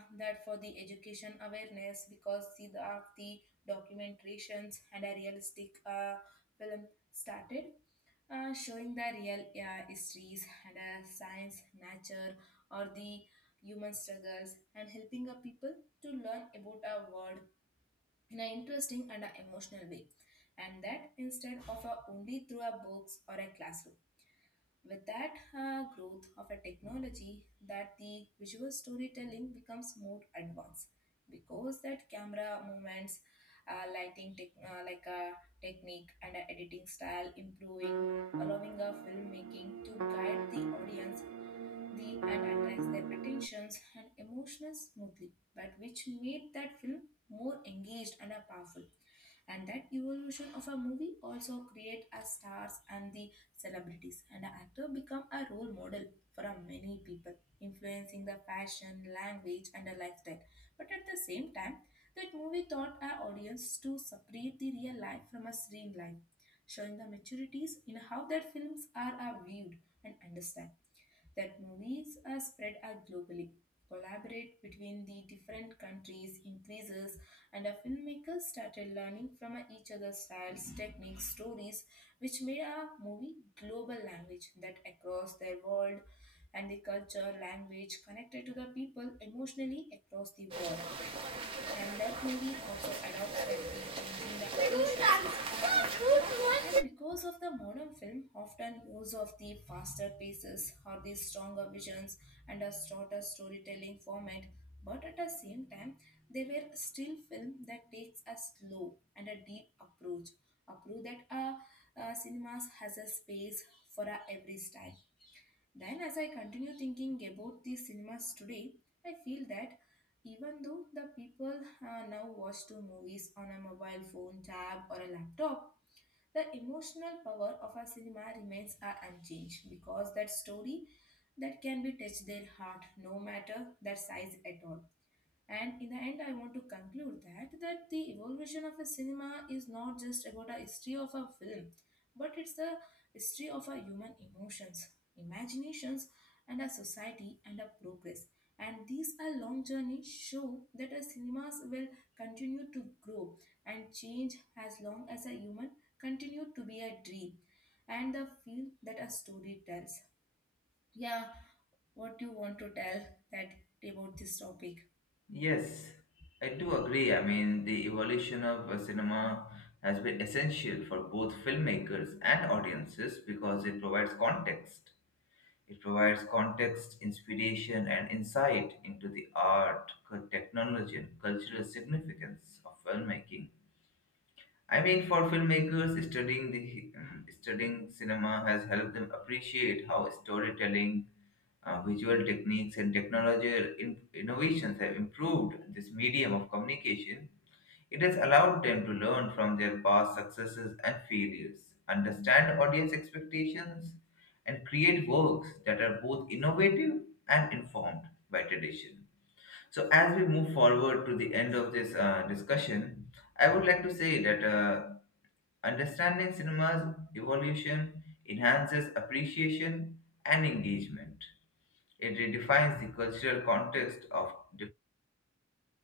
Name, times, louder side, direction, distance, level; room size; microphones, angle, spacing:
voice 1, 0.0-6.9 7.3-7.8 8.3-17.5 18.3-23.9 24.8-30.8 31.3-41.2 41.9-73.6 73.9-90.9 91.7-95.2 95.5-104.6 104.8-110.3 110.7-115.5 115.7-119.8 120.2-126.0 126.3-134.9 135.5-141.7 142.1-144.9 145.2-148.2 148.6-160.1 160.9-161.5 162.0-164.9, equal, ahead, 1.3 m, -44 dB
sound 1, 37.8-43.5, right 7 dB, 85° right, 0.4 m, -39 dB
sound 2, 90.5-96.8, right 3 dB, 25° right, 0.5 m, -33 dB
voice 2, 165.3-166.0 166.4-174.7 175.7-182.4 182.6-183.5 184.7-191.1 191.6-197.3 197.9-201.6 201.9-204.0 204.5-209.0 209.4-215.0 215.6-221.3 222.0-224.7, left 3 dB, 75° left, 0.7 m, -32 dB
2.5 x 2.2 x 2.3 m
head